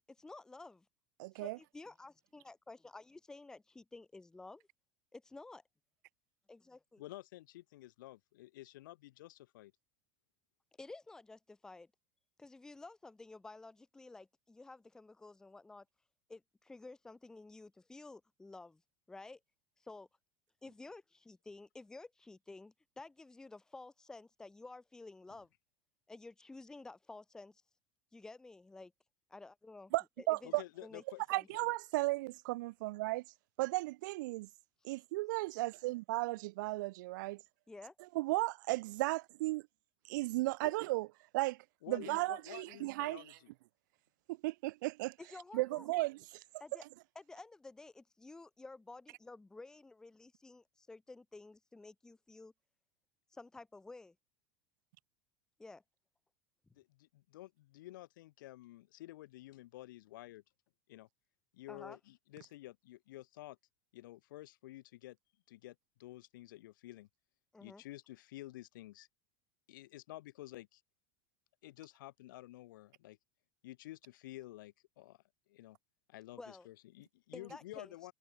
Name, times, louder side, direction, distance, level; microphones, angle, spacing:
voice 1, 0.1-0.8 1.4-4.7 5.3-5.6 6.5-7.0 10.8-11.9 12.4-15.8 16.3-18.8 19.1-19.4 19.8-20.1 20.6-25.5 26.1-27.6 28.1-28.9 29.3-29.9 30.4-30.5 30.8-31.0 31.3-31.5 37.7-37.9 45.2-45.8 46.6-46.8 47.2-52.5 53.3-54.1 55.6-55.8 61.7-62.0 67.5-67.8 76.4-76.7 77.3-77.9, left 3 dB, 5° left, 0.7 m, -52 dB
voice 2, 1.2-1.6 29.9-30.6 31.3-33.2 33.6-34.5 34.8-37.4 38.0-39.7 40.0-41.1 41.3-43.4 44.3-45.2 45.5-46.4 46.7-46.8, right 21 dB, 70° right, 1.0 m, -35 dB
voice 3, 7.0-9.7 30.4-31.2 31.5-31.6 40.6-40.7 41.8-43.5 56.7-60.4 60.9-61.1 61.5-63.6 63.9-65.2 65.5-67.1 67.6-69.1 69.7-70.8 71.6-73.2 73.6-75.8 76.1-78.1, left 16 dB, 85° left, 2.8 m, -51 dB
supercardioid pair, 155°, 11 cm